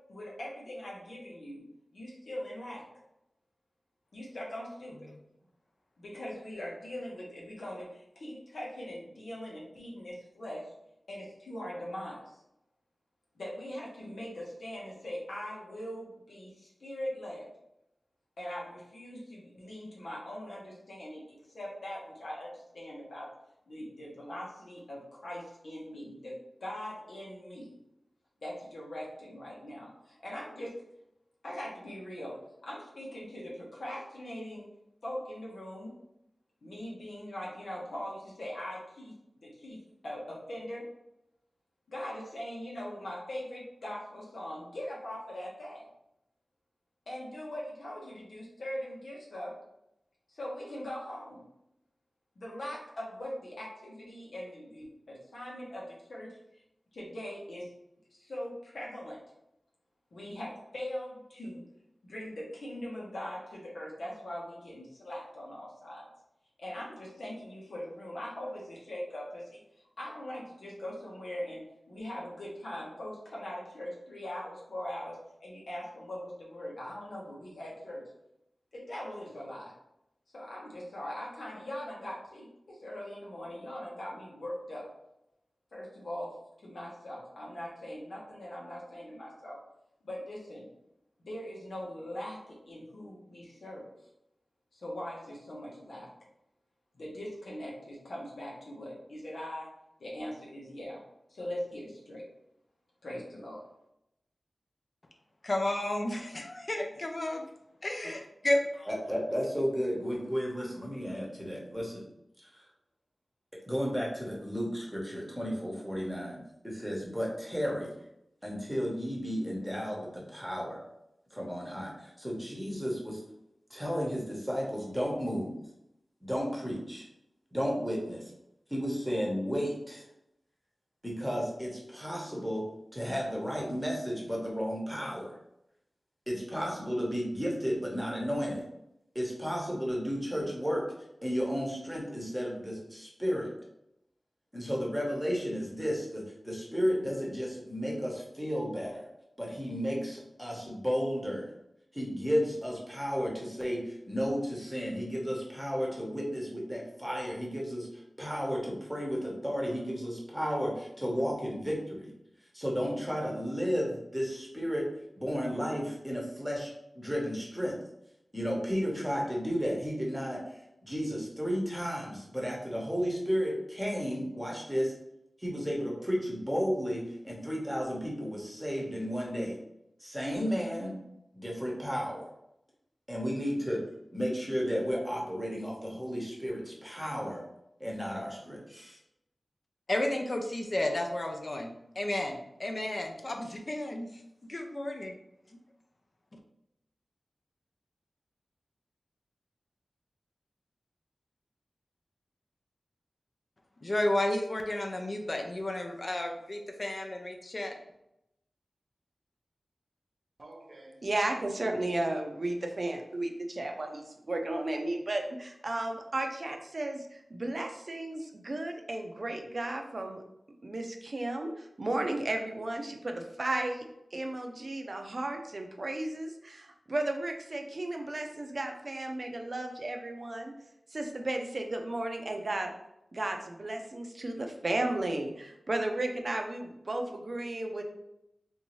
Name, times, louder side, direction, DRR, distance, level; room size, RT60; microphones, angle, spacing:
voice 1, 0.1-1.6 1.9-2.8 4.1-5.1 6.0-10.6 11.1-12.4 13.3-17.5 18.4-21.2 21.5-23.3 23.7-27.8 28.4-30.7 31.4-32.3 32.6-34.7 35.0-35.9 36.6-39.8 40.0-40.8 41.9-45.8 47.1-49.5 50.3-51.4 52.3-56.3 56.9-57.7 58.2-59.2 60.1-61.6 62.0-66.1 66.6-69.6 70.0-78.0 78.7-79.7 80.3-84.8 85.7-86.3 86.6-89.6 90.0-90.7 91.2-93.9 94.7-96.1 96.9-99.7 100.0-101.0 101.3-102.2 103.0-103.6, left 1 dB, 90° left, -4 dB, 1.1 m, -41 dB
voice 2, 105.4-107.4 107.8-108.9 189.9-194.1 194.5-195.2 203.8-207.8, left 1 dB, 45° left, 3 dB, 0.6 m, -32 dB
voice 3, 108.9-112.1 112.4-112.5 113.7-117.9 118.4-120.8 121.3-123.2 123.7-125.5 126.2-127.1 127.5-128.3 128.7-130.0 131.0-132.7 132.9-135.4 136.3-138.6 139.1-140.8 141.2-143.5 144.5-149.1 149.4-151.5 151.9-162.1 162.5-164.9 165.1-167.8 168.3-170.4 170.8-174.9 175.4-179.6 180.0-181.0 181.3-182.3 183.1-183.8 184.1-187.4 187.8-189.0, equal, 5° right, -3 dB, 1.0 m, -33 dB
voice 4, 210.4-220.2 220.6-230.5 230.9-232.7 233.1-237.8, right 2 dB, 50° right, 4 dB, 0.5 m, -34 dB
3.5 x 2.7 x 3.1 m, 0.83 s
wide cardioid pair, 75°, 0 cm